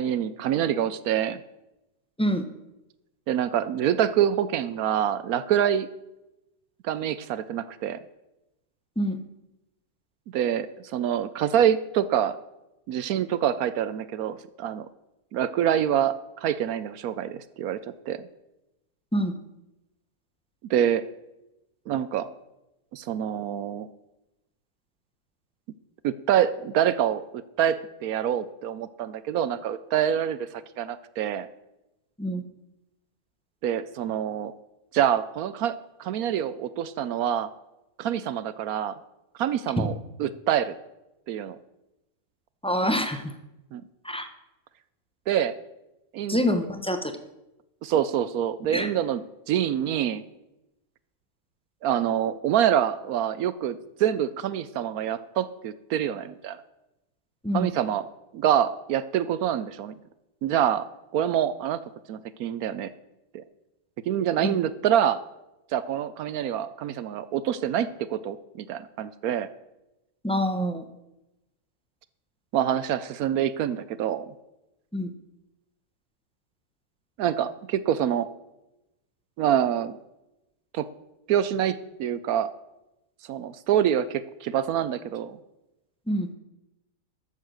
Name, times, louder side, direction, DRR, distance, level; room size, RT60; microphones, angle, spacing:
voice 1, 0.0-1.4 3.3-5.9 6.8-8.0 10.3-12.4 12.9-14.9 15.3-17.8 18.1-18.2 20.6-21.0 21.9-22.3 22.9-23.9 26.0-30.5 30.8-31.5 33.6-34.5 34.9-37.5 38.0-39.0 39.4-40.7 41.3-41.6 43.7-43.8 45.3-45.5 46.1-46.4 47.8-49.2 49.5-50.2 51.8-56.6 57.5-58.0 58.3-59.9 60.4-60.9 61.1-61.8 62.1-62.9 63.3-63.4 64.1-65.2 65.7-69.5 72.5-74.3 77.2-78.3 79.4-79.9 80.7-80.9 81.3-82.5 83.3-85.4, right 10 dB, 70° right, 15 dB, 1.0 m, -26 dB
voice 2, 42.6-43.2 44.0-44.3 46.3-47.1 48.7-48.9 57.4-57.7 64.4-64.5 70.2-70.8 74.9-75.1 86.1-86.3, equal, 5° left, 7 dB, 0.4 m, -26 dB
13.5 x 7.2 x 6.3 m, 0.95 s
omnidirectional pair, 1.8 m